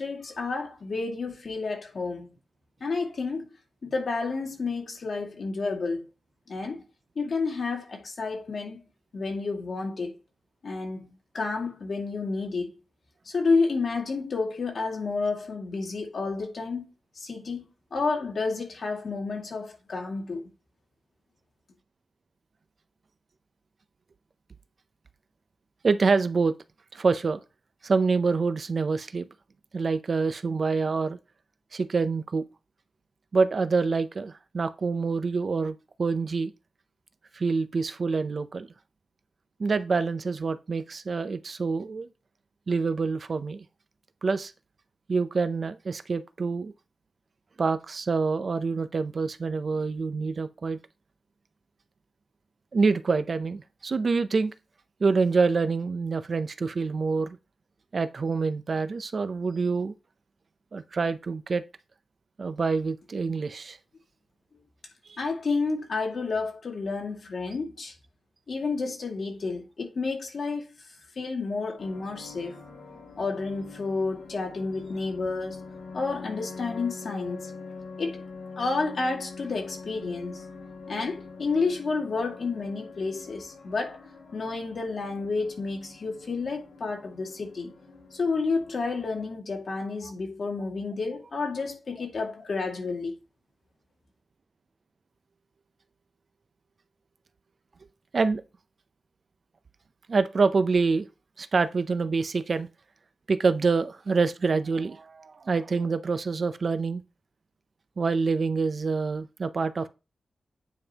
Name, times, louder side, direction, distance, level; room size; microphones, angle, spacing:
voice 1, 0.0-2.3 2.8-3.5 3.8-6.1 6.5-6.8 7.2-8.8 9.1-10.1 10.6-12.7 13.3-16.9 17.2-17.6 17.9-20.4 65.2-67.9 68.5-70.6 71.2-72.6 73.2-75.7 75.9-77.5 78.0-78.2 78.6-80.4 80.9-87.7 88.1-93.2, left 4 dB, 55° left, 2.1 m, -30 dB
voice 2, 25.8-26.6 26.9-27.4 27.8-29.3 29.7-31.2 31.7-32.4 33.3-36.5 37.3-38.7 39.6-42.1 42.7-43.6 44.2-44.5 45.1-46.7 47.6-50.8 52.7-54.5 55.0-57.4 57.9-59.9 60.7-61.6 62.4-63.8 65.1-65.2 90.0-90.1 98.1-98.4 100.1-101.1 101.4-102.7 103.3-107.0 108.0-109.9, right 4 dB, 50° right, 0.5 m, -26 dB
sound 1, 71.8-89.4, left 4 dB, 90° left, 2.8 m, -44 dB
9.2 x 5.2 x 2.9 m
wide cardioid pair, 120°, 0 cm